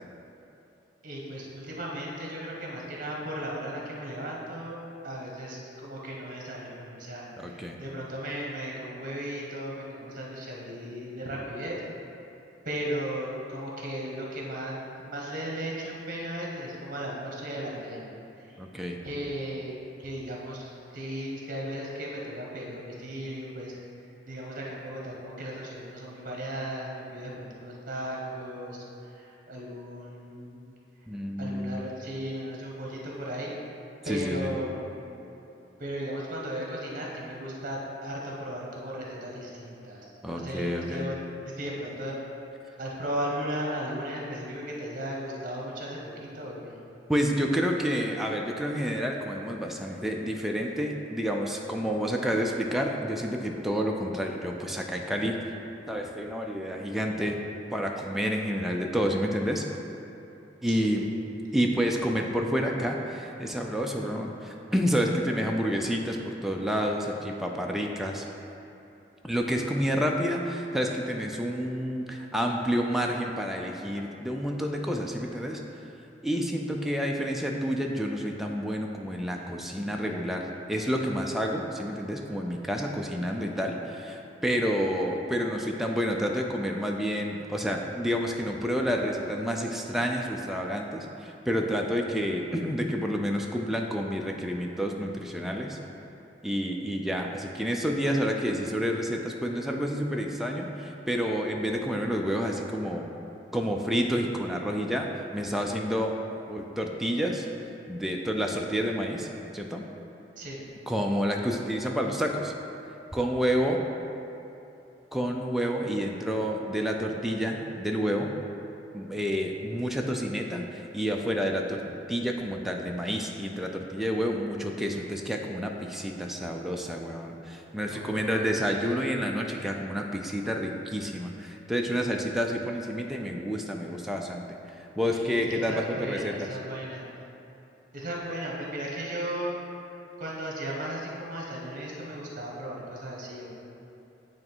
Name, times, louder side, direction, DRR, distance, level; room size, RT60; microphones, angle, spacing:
voice 1, 1.0-4.7 5.0-11.8 12.6-18.5 19.0-19.7 20.0-23.8 24.3-30.7 31.4-33.6 34.0-35.0 35.8-41.2 41.4-42.2 42.8-46.8 60.7-61.1 110.4-110.7 127.9-129.0 135.0-137.1 137.9-139.6 140.2-143.5, equal, 50° right, -3 dB, 1.2 m, -36 dB
voice 2, 7.4-7.8 18.6-19.0 31.1-31.8 34.0-34.5 40.2-41.0 47.1-55.4 55.9-57.4 57.7-59.6 60.6-61.1 61.5-68.2 69.2-75.6 76.2-95.8 96.4-103.1 103.5-106.2 106.5-107.5 107.9-109.3 109.5-109.8 110.9-112.5 113.1-113.8 115.1-118.4 118.9-136.5, equal, ahead, 0 dB, 0.4 m, -29 dB
8.7 x 3.2 x 4.5 m, 2.9 s
head